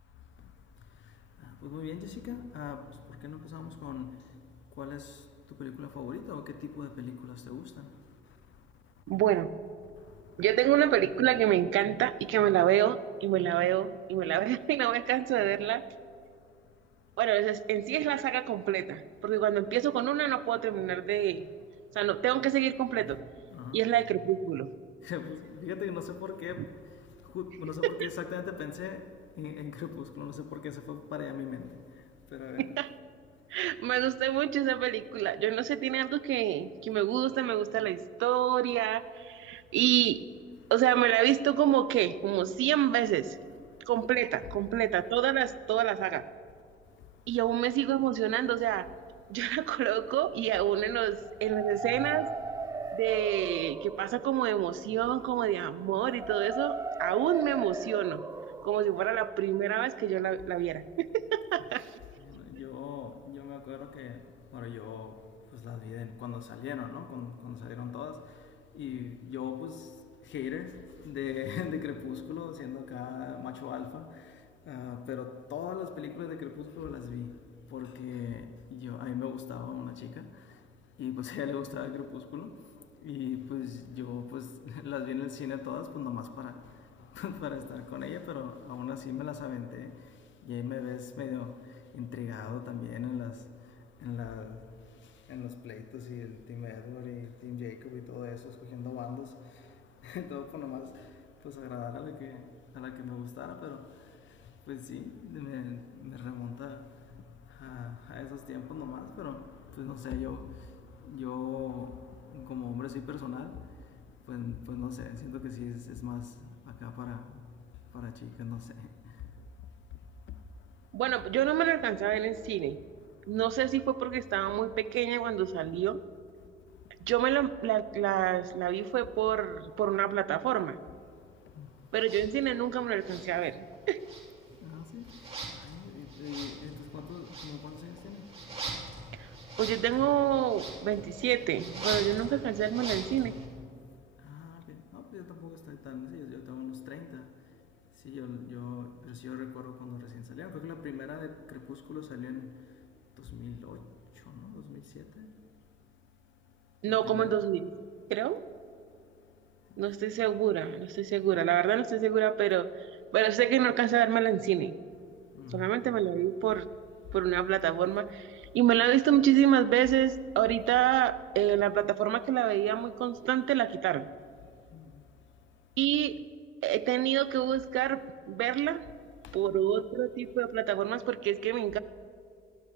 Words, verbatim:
Pues muy bien, Jessica. Uh, pues ¿por qué no empezamos con cuál es tu película favorita o qué tipo de películas te gustan? Bueno, yo tengo una película que me encanta y que me la veo y me la veo y me la veo y no me canso de verla. Bueno, es- en sí es la saga completa, porque cuando empiezo con una no puedo terminar de... O sea, no, tengo que seguir completo. Ajá. Y es la de Crepúsculo. Fíjate que no sé por qué, ju- no sé por qué exactamente pensé en, en Crepúsculo, no sé por qué se fue para allá mi mente. Pero a ver. Me gusta mucho esa película. Yo no sé, tiene algo que, que me gusta, me gusta la historia. Y, o sea, me la he visto como que, como cien veces. Completa, completa, todas las, toda la saga. Y aún me sigo emocionando, o sea, yo la coloco y aún en los, en las escenas de que pasa como de emoción, como de amor y todo eso, aún me emociono, como si fuera la primera vez que yo la, la viera. Yo, yo me acuerdo que, bueno, yo pues las vi en- cuando salieron, ¿no? Cuando, cuando salieron todas. Y yo pues hater de, de Crepúsculo, siendo acá macho alfa. Ah, pero todas las películas de Crepúsculo las vi porque yo, a mí me gustaba una chica y pues a ella le gustaba el Crepúsculo y pues yo pues las vi en el cine todas pues nomás para, para estar con ella, pero aún así me las aventé y ahí me ves medio intrigado también en las en la, en los pleitos y el Team Edward y el Team Jacob y todo eso, escogiendo bandos, todo por nomás pues agradar a la que, a la que me gustara, pero pues sí, me, me remonta a, a esos tiempos nomás, pero pues no sé, yo, yo como hombre así personal, pues, pues no sé, siento que sí es, es más acá para, para chicas, no sé. Bueno, yo no me la alcancé a ver en cine. No sé si fue porque estaba muy pequeña cuando salió. Yo me la, la, las- la vi fue por, por una plataforma, pero yo en cine nunca me la alcancé a ver. Ah, sí. Ay, ¿y, y- entonces cuántos, como cuántos años tienes? Pues yo tengo veintisiete, pero yo nunca alcancé a verme en el cine. Ah, ok. No, pues yo tampoco estoy tan, sí, yo, yo tengo unos treinta. Sí, yo, yo, pero sí yo recuerdo cuando recién salieron. Creo que la primera de Crepúsculo salió en dos mil ocho, ¿no? dos mil siete. La No como en primera. dos mil, creo. No estoy segura, no estoy segura. La verdad no estoy segura, pero, pero sé que no alcancé a vérmela en cine. Solamente me la vi por, por una plataforma. Y me la he visto muchísimas veces. Ahorita eh, la plataforma que la veía muy constante la quitaron. Y he tenido que buscar verla por otro tipo de plataformas porque es que me encanta.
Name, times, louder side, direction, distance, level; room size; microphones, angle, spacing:
voice 1, 1.6-2.8 3.2-4.1 4.8-5.1 5.6-7.9 23.5-23.8 25.0-26.7 27.3-29.0 29.4-31.7 32.3-32.7 62.3-64.2 64.5-65.2 65.6-68.2 68.7-69.8 70.3-70.8 71.0-74.0 74.7-77.3 77.7-78.4 78.7-80.3 81.0-82.5 83.0-86.5 87.1-89.9 90.5-91.5 91.9-93.4 94.0-94.6 95.3-99.3 100.0-100.9 101.4-102.4 102.7-103.8 104.7-106.8 107.6-109.4 109.8-110.5 111.1-111.9 112.3-113.6 114.3-116.3 116.8-117.2 117.9-118.6 131.6-131.7 134.6-135.0 135.6-138.2 144.3-147.2 148.0-152.5 153.3-153.8 154.3-155.3 157.0-157.4 165.4-165.7 174.7-174.8, left 9 dB, 70° left, 0.8 m, -39 dB
voice 2, 9.1-9.5 10.4-15.8 17.2-21.4 22.0-23.2 23.7-24.7 32.6-32.9 33.5-40.2 40.7-43.3 43.9-46.2 47.3-48.9 49.3-52.3 52.9-58.2 58.6-61.9 120.9-122.8 123.3-126.0 127.0-130.8 131.9-134.0 139.2-139.3 139.6-143.3 156.8-157.7 158.1-158.4 159.8-162.7 163.1-164.7 165.5-166.7 167.1-174.1 175.8-176.1 176.6-178.0 178.3-178.8 179.3-181.8, right 12 dB, 80° right, 0.5 m, -27 dB
sound 1, 51.3-61.1, right 4 dB, 15° right, 0.3 m, -39 dB
sound 2, 132.0-132.3 133.0-133.8 134.0-143.5, right 3 dB, 30° right, 3.7 m, -42 dB
24.0 x 18.5 x 3.2 m
cardioid pair, 90°, 20 cm